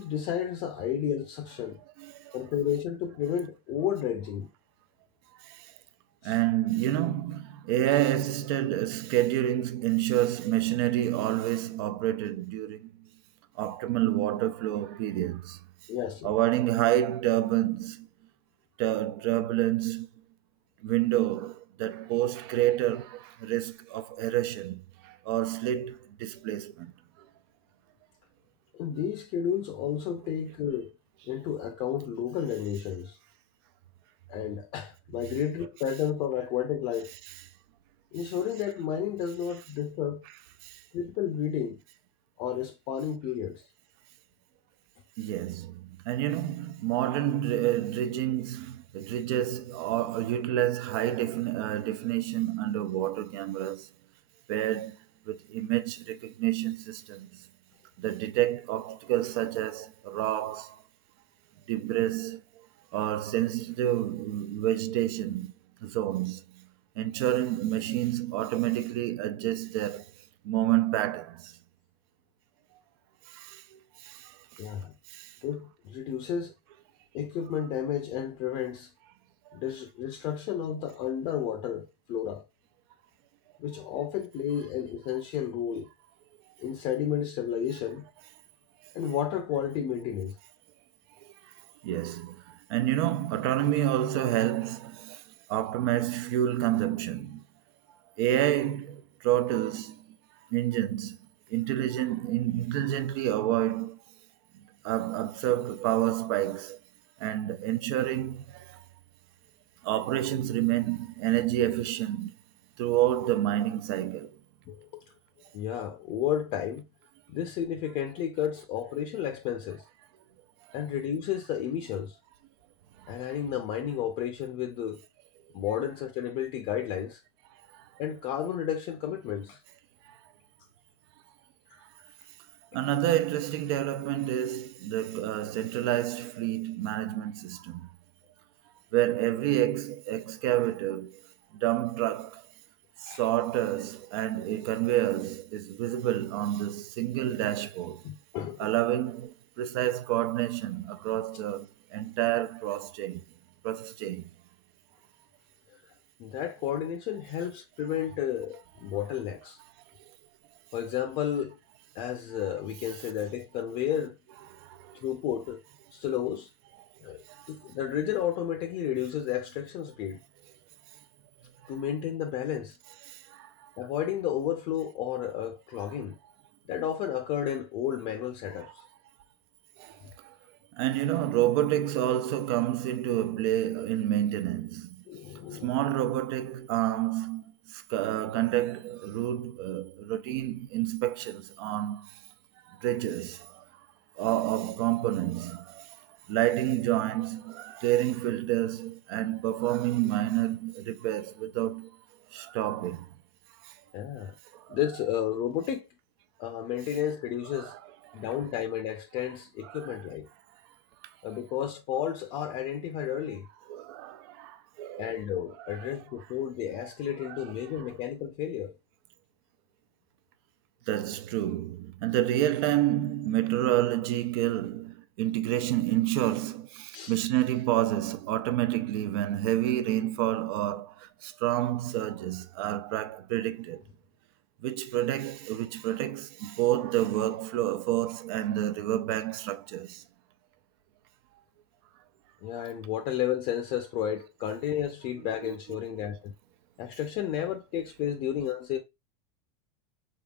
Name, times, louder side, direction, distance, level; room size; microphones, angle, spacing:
voice 1, 0.0-1.8 2.3-4.5 6.2-6.4 15.9-16.3 28.7-30.9 31.3-33.2 34.3-37.1 38.1-40.2 40.9-41.8 42.4-43.6 74.6-74.9 75.4-76.5 77.1-78.9 79.5-82.4 83.6-85.9 86.6-88.0 88.9-90.4 114.7-114.9 115.5-116.8 117.3-119.8 120.7-122.2 123.1-125.0 125.5-127.2 128.0-129.6 143.1-143.2 148.0-148.7 156.2-159.6 160.7-161.5 161.9-164.1 164.9-165.6 165.9-166.5 167.0-170.2 171.7-172.8 173.8-176.2 176.7-178.8 180.0-180.1 185.1-185.8 203.9-204.3 204.7-205.9 206.4-207.7 208.1-210.3 211.2-213.4 215.0-218.7 226.9-227.2 242.4-246.3 246.8-248.8, left 10 dB, 40° left, 0.5 m, -32 dB
voice 2, 2.0-2.4 5.4-5.7 6.2-12.9 13.6-15.6 16.2-18.1 18.8-20.1 20.8-26.9 40.6-40.8 45.2-53.9 54.5-55.0 55.3-57.3 58.0-60.8 61.7-62.4 62.9-65.5 65.8-66.4 67.0-70.0 70.4-71.5 73.3-73.6 74.0-74.3 75.1-75.3 91.8-95.2 95.5-97.4 98.2-100.0 100.5-101.2 101.5-104.0 104.8-106.8 107.2-108.8 109.8-112.3 112.8-114.3 132.7-137.9 138.9-141.1 141.6-142.4 143.0-148.0 148.6-153.2 153.6-154.3 164.5-165.0 167.4-167.5 173.1-173.5 179.8-180.0 180.8-185.0 185.6-192.1 192.7-193.6 194.2-195.9 196.3-201.9 202.3-203.1 203.6-203.7 204.7-204.8 207.5-207.8 208.1-208.2 209.7-210.0 213.7-215.1 215.7-216.0 216.8-216.9 217.2-217.5 220.9-233.8 234.6-240.0 245.4-245.6, right 13 dB, 55° right, 0.4 m, -29 dB
4.4 x 3.6 x 2.3 m
supercardioid pair, 160°, 15 cm